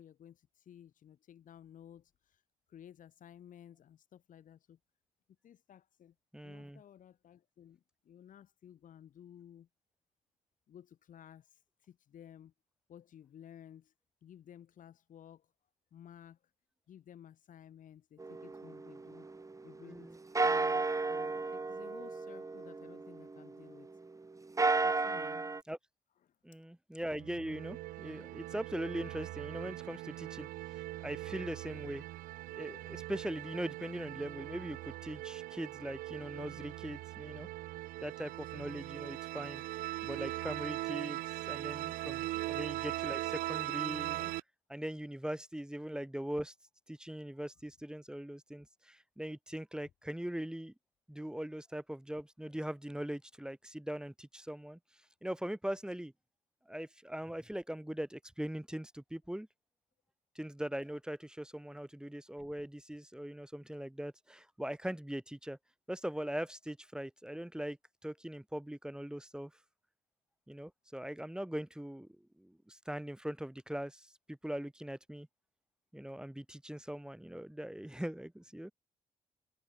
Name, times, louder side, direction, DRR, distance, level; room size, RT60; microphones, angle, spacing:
voice 1, 0.0-2.4 2.7-4.8 5.4-6.1 6.4-9.7 10.7-12.5 12.9-13.9 14.2-15.5 15.9-16.4 16.9-19.3 19.6-20.1 20.4-23.9 24.8-25.4 26.3-26.4, left 10 dB, 70° left, 6.5 m, -55 dB
voice 2, 6.3-6.8 19.8-20.2 25.2-25.4 25.7-25.8 26.4-30.5 31.0-32.0 32.6-37.5 38.0-39.6 40.0-44.3 44.7-46.5 46.9-50.7 51.1-54.8 55.2-56.1 56.7-59.5 60.3-65.6 65.9-67.8 68.0-69.5 70.5-72.1 72.4-75.3 75.9-78.7, right 1 dB, 5° right, 1.3 m, -41 dB
sound 1, 18.2-20.0 20.3-23.9 24.4-25.6, right 3 dB, 25° right, 0.9 m, -34 dB
sound 2, 27.0-44.4, right 17 dB, 85° right, 1.0 m, -40 dB
open air
supercardioid pair, 55°, 14 cm